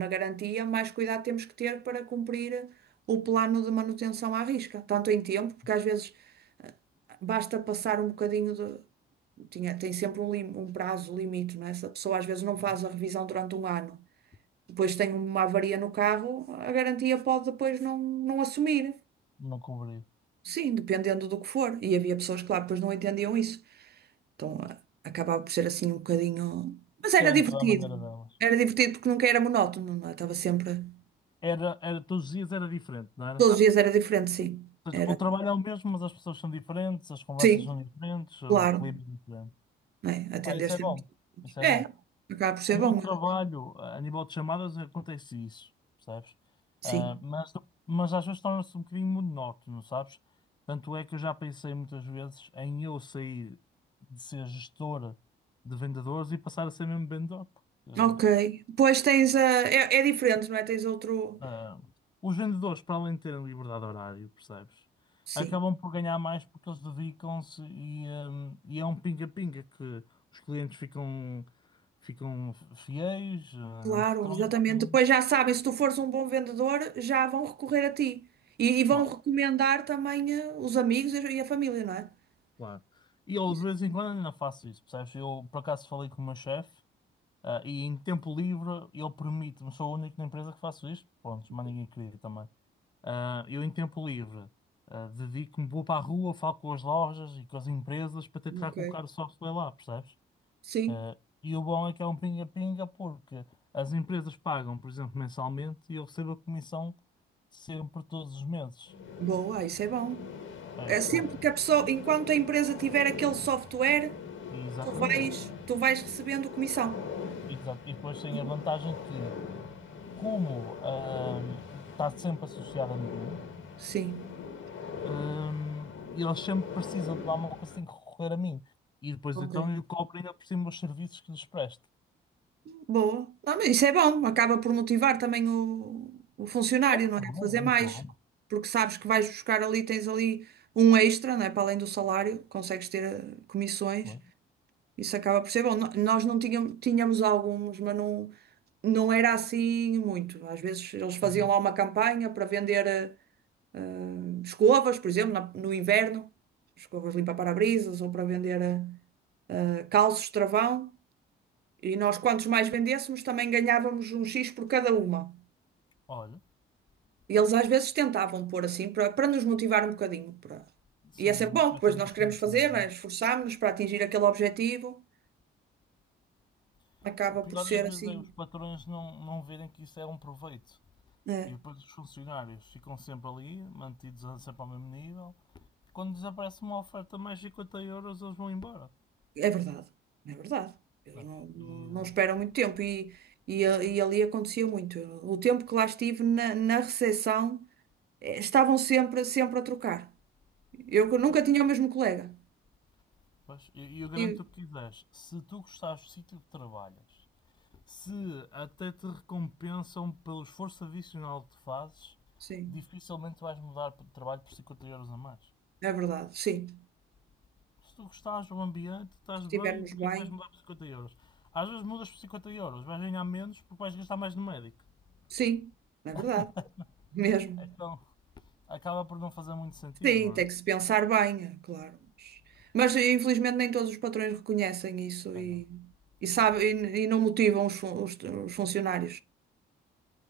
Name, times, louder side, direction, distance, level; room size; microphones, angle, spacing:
voice 1, 0.0-2.7 3.1-6.1 6.6-6.7 7.2-8.8 9.5-14.0 14.7-19.0 20.4-23.6 24.4-24.8 25.0-28.0 28.4-31.0 33.4-35.2 37.4-37.7 38.5-39.0 40.0-40.9 41.6-41.9 42.3-43.0 46.8-47.1 58.0-61.4 65.3-65.5 73.8-78.2 78.6-82.1 98.5-98.9 100.7-101.0 109.2-110.3 110.9-114.1 114.8-117.0 118.3-118.5 123.8-124.3 129.4-129.7 132.7-138.0 138.5-140.5 140.8-144.1 145.0-148.3 148.8-153.1 153.7-156.3 156.9-159.0 159.5-160.9 161.8-165.4 167.3-170.6 171.2-175.0 177.0-178.3 181.3-181.6 189.4-189.8 190.3-190.7 191.1-193.2 193.5-197.6 198.2-200.1 200.8-202.4 204.2-204.4 212.4-212.8 215.8-216.8 219.5-220.3 225.3-225.7 226.0-226.5 227.1-227.7 230.0-232.4 232.7-235.9 236.2-239.2, right 9 dB, 55° right, 0.6 m, -27 dB
voice 2, 19.4-20.0 27.2-28.4 31.4-33.4 34.9-39.5 40.4-41.0 41.4-41.8 42.7-45.7 46.1-46.3 46.8-47.5 47.9-50.2 50.7-53.6 54.1-55.2 55.6-57.5 57.9-58.1 61.4-61.9 62.2-64.7 65.3-70.0 70.3-71.4 72.0-75.0 78.9-79.0 82.6-82.8 83.3-86.7 87.4-92.5 93.0-94.5 94.9-100.0 100.9-101.1 101.4-103.4 103.7-106.9 107.5-108.9 110.8-111.2 114.5-115.2 117.5-119.3 120.2-123.4 125.0-128.6 129.0-131.8 136.9-138.1 144.0-144.2 151.2-151.5 166.1-166.4 171.1-172.8 177.5-180.8 181.5-185.3 185.9-188.9 191.1-191.3 191.6-192.1 203.5-207.0 207.9-212.1 212.7-215.4 218.0-219.9 220.2-221.1 221.5-224.7 226.1-226.3 226.6-226.7 227.6-228.0 228.7-230.4 235.3-235.6, left 4 dB, 20° left, 0.5 m, -36 dB
sound 1, 108.9-127.8, left 6 dB, 75° left, 2.2 m, -41 dB
11.0 x 3.8 x 3.2 m
cardioid pair, 90°, 20 cm